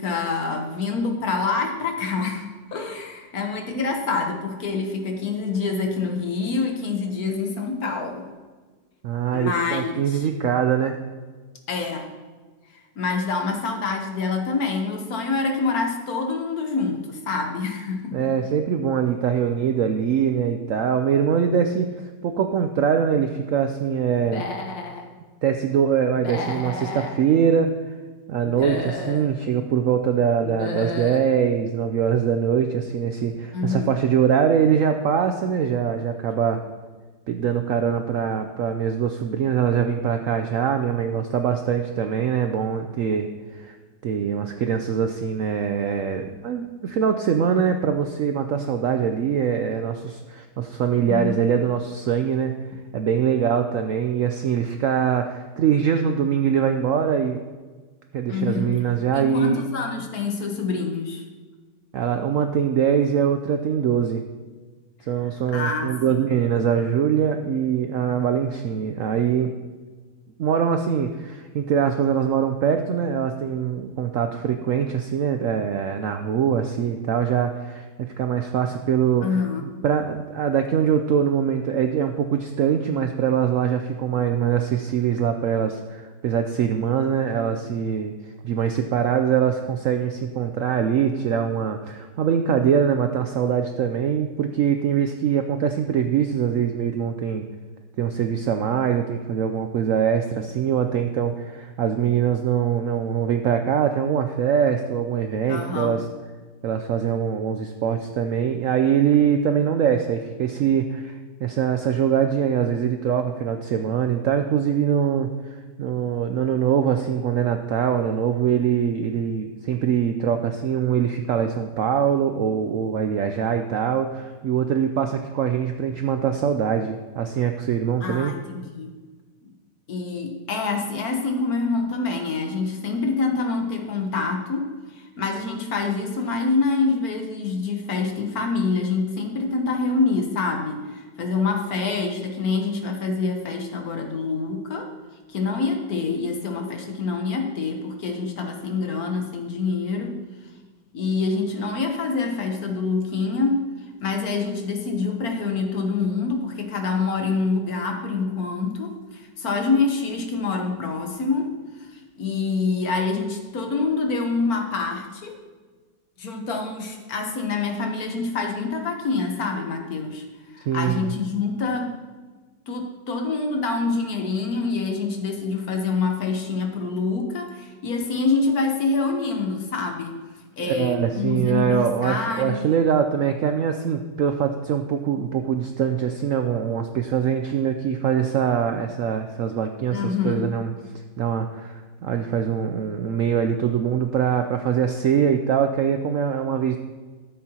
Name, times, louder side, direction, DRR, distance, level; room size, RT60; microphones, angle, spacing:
voice 1, 0.0-8.3 9.3-10.3 11.7-12.1 12.7-18.3 33.5-33.9 51.1-51.4 58.3-58.7 59.1-61.2 65.5-66.4 79.2-79.6 105.5-106.0 128.0-128.9 129.4-129.5 129.9-144.9 145.3-150.2 150.9-153.7 154.0-165.4 166.2-170.2 170.5-172.0 172.7-180.2 180.6-182.7 189.9-190.6, left 4 dB, 60° left, 4 dB, 1.4 m, -26 dB
voice 2, 9.0-10.9 18.1-24.5 25.4-27.8 28.3-36.6 37.3-43.7 44.0-52.5 52.9-57.4 58.1-59.6 61.9-64.2 65.1-69.5 70.4-79.3 79.6-88.1 88.4-97.5 98.0-106.0 106.6-115.3 115.8-128.3 170.7-171.1 180.6-190.7 191.2-196.8, right 8 dB, 90° right, 6 dB, 0.7 m, -23 dB
Human voice / Animal, 24.2-25.0 26.2-27.1 28.4-29.3 30.4-31.3, left 3 dB, 90° left, 1.7 m, -31 dB
13.5 x 7.6 x 2.9 m, 1.4 s
omnidirectional pair, 1.9 m